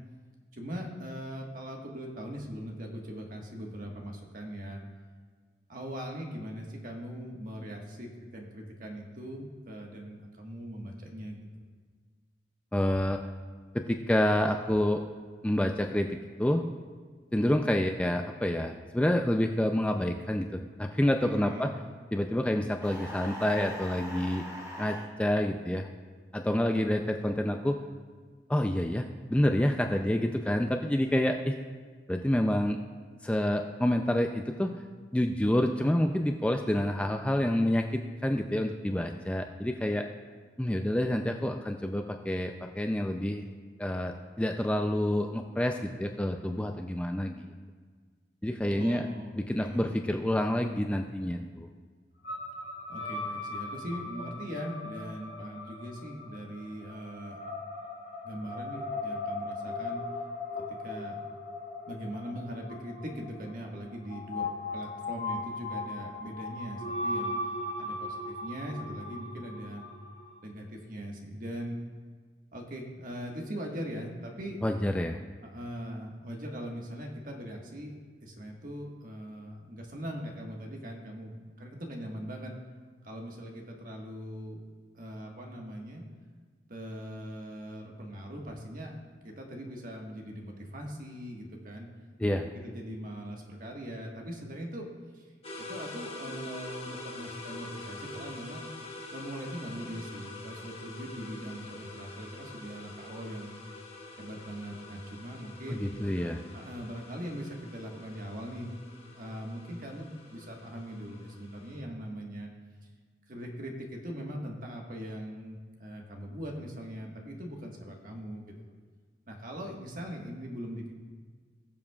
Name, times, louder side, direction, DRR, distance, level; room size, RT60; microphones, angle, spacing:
voice 1, 0.5-4.8 5.7-11.4 21.0-21.7 48.7-50.0 52.9-57.4 58.2-60.0 60.6-61.2 61.9-64.5 64.7-67.3 67.8-69.8 70.4-71.8 72.5-74.6 75.4-77.9 78.2-82.6 83.0-84.6 84.9-86.0 86.7-88.9 89.2-91.9 92.3-94.9 95.1-95.3 95.6-98.7 99.1-103.5 104.2-105.9 106.5-108.7 109.2-112.5 113.3-118.4 119.3-120.9, equal, 50° right, 1 dB, 1.5 m, -41 dB
voice 2, 12.7-13.2 13.7-15.0 15.4-16.7 17.3-21.7 22.1-24.4 24.8-25.9 26.3-27.8 28.5-31.6 32.1-32.8 33.2-34.8 35.1-40.0 40.6-43.4 43.8-47.5 48.4-49.0 49.4-51.7 74.6-75.2 92.2-92.4 105.8-106.4, left 1 dB, 5° left, 4 dB, 0.3 m, -28 dB
sound 1, 22.8-25.1, equal, 15° right, 1.7 m, -41 dB
sound 2, 52.2-70.4, left 2 dB, 70° left, 2.2 m, -38 dB
sound 3, 95.4-111.8, left 2 dB, 35° left, 1.2 m, -45 dB
20.0 x 7.3 x 2.3 m, 1.5 s
head